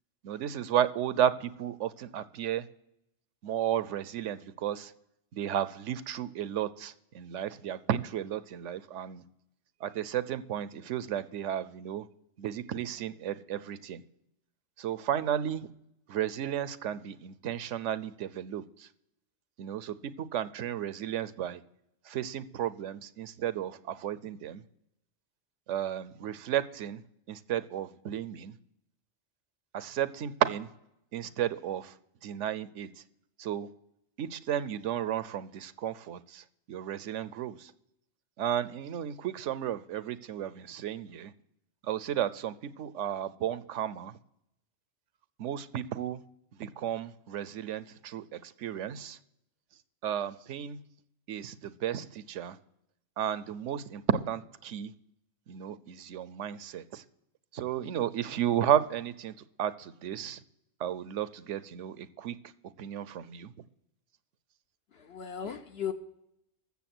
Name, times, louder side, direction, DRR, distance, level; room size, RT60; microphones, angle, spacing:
voice 1, 0.2-2.7 3.4-4.9 5.3-9.2 9.8-12.1 12.4-14.0 14.8-15.7 16.1-18.9 19.6-21.6 22.1-24.6 25.7-27.0 27.3-28.5 29.7-30.7 31.1-31.9 32.2-32.9 33.4-33.7 34.2-37.7 38.4-41.3 41.8-44.1 45.4-46.2 46.6-49.2 50.0-50.8 51.3-52.6 53.2-54.9 55.5-57.0 57.5-60.4 60.8-62.4 62.8-63.5, right 10 dB, 80° right, 15 dB, 1.0 m, -33 dB
voice 2, 64.9-65.9, left 8 dB, 60° left, 6 dB, 1.0 m, -36 dB
14.0 x 7.2 x 6.0 m, 0.81 s
omnidirectional pair, 1.2 m